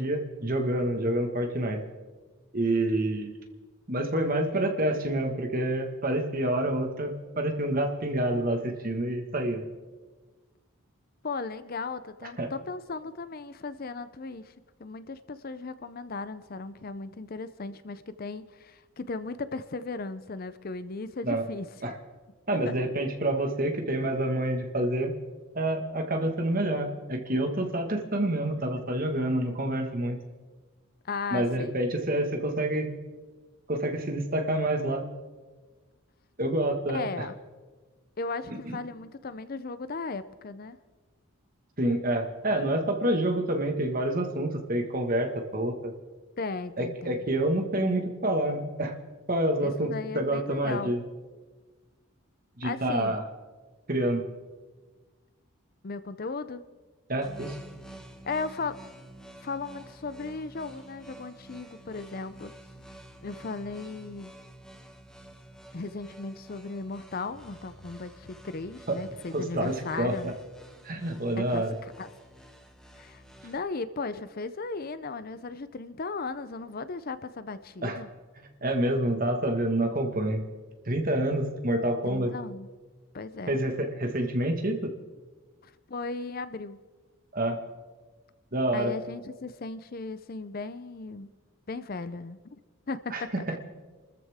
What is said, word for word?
jogando, jogando Fortnite. E... Mas foi mais para teste mesmo, porque parecia, hora ou outra, parecia um gato pingado lá assistindo e saía. Pô, legal, tô, até, tô pensando também em fazer na Twitch, porque muitas pessoas recomendaram, disseram que é muito interessante, mas que tem que ter muita perseverança, né? Porque o início é Não. difícil. Ah, mas de repente pra você que tem mais a manha de fazer, é, acaba sendo melhor. É que eu tô só testando mesmo, tava só jogando, não converso muito. Ah, mas sim. De repente você, você consegue, consegue se destacar mais lá. Eu gosto. É, né? Eu acho que vale muito também do jogo da época, né? Sim, é. É, não é só pra jogo também, tem vários assuntos, tem conversa solta. Tem, tem, É, que- é tem. que eu não tenho muito o que falar, né? Qual é os Isso assuntos que daí você é bem gosta mais legal. de de Assim, estar criando? meu conteúdo? É, isso. É, eu falo, falo muito sobre jogo, né? Jogo antigo, por exemplo. Eu falei recentemente sobre Mortal, Mortal Kombat três, né? Que fez Os aniversário. clássicos. Ô, É da hora. classicaço. Daí, poxa, fez aí, né? Um aniversário de trinta anos, eu não vou deixar passar batido. É mesmo, não tava sabendo, não acompanho. trinta anos, Mortal Kombat. Então, pois é, Fez rece- recentemente isso? foi em abril. Ah, da Aí a hora. gente se sente, assim, bem, bem velha, né?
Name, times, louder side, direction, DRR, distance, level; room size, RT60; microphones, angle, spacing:
voice 1, 0.0-1.8 2.5-3.3 3.9-9.6 12.4-12.5 21.2-21.4 21.8-21.9 22.5-25.1 25.5-30.2 31.3-32.9 33.7-35.0 36.4-37.1 38.6-38.8 41.8-45.9 46.8-48.9 49.3-51.0 52.6-53.2 53.9-54.2 57.1-57.5 69.3-70.3 70.8-71.7 77.8-78.0 78.4-80.4 80.9-82.3 83.5-84.9 87.3-87.6 88.5-88.9 93.1-93.2 93.5-93.6, right 1 dB, 40° right, 4 dB, 1.6 m, -28 dB
voice 2, 11.2-14.5 14.8-22.0 22.7-22.8 31.0-31.8 36.9-37.3 38.2-40.8 46.4-47.3 49.6-50.9 52.6-53.2 55.8-56.6 58.2-58.8 59.4-62.5 63.2-64.3 65.7-70.3 71.4-72.1 73.0-78.1 82.0-82.7 83.1-83.7 85.6-86.8 88.7-91.3 91.7-92.6 92.9-93.5, left 3 dB, 45° left, 13 dB, 0.5 m, -36 dB
sound 1, 57.2-73.6, right 1 dB, 5° left, 1.3 m, -49 dB
28.0 x 14.0 x 3.6 m, 1.3 s
head